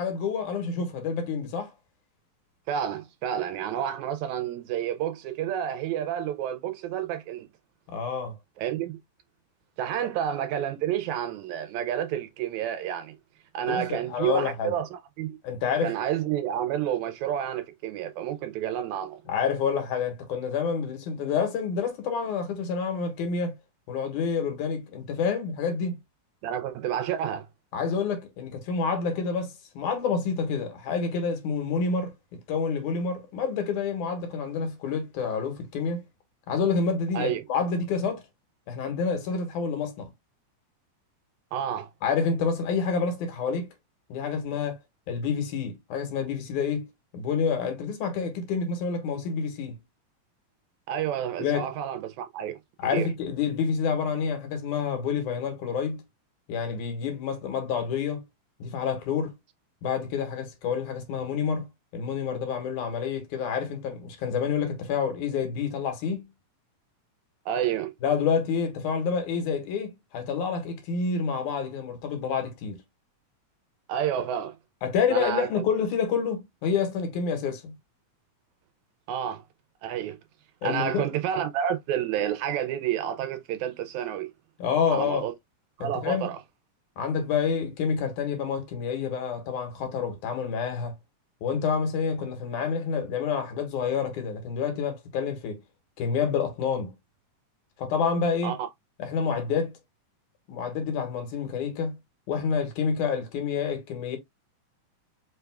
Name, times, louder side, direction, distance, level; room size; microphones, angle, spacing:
voice 1, 0.0-1.7 7.9-8.4 13.7-14.8 15.4-15.9 19.3-23.6 23.9-26.0 27.7-36.0 36.5-38.2 38.7-40.1 42.0-43.7 44.1-44.8 45.1-46.9 47.1-49.8 51.4-51.7 52.8-56.0 56.5-58.2 58.6-59.3 59.8-61.7 61.9-66.3 68.0-72.8 74.8-77.7 80.6-81.1 84.6-85.3 85.8-86.3 87.0-91.0 91.4-95.6 96.0-96.9 97.8-98.6 99.0-99.7 100.5-102.0 102.3-104.2, left 6 dB, 80° left, 2.6 m, -28 dB
voice 2, 2.7-7.5 8.6-9.0 9.8-13.2 13.5-15.4 15.8-19.2 26.4-27.5 37.1-37.4 41.5-41.9 50.9-52.6 52.9-53.1 67.5-67.9 73.9-74.6 75.1-75.5 79.1-79.4 79.8-80.2 80.6-84.3 84.9-85.3 85.8-86.4 98.4-98.7, right 10 dB, 80° right, 1.9 m, -30 dB
5.2 x 2.3 x 3.4 m
omnidirectional pair, 3.5 m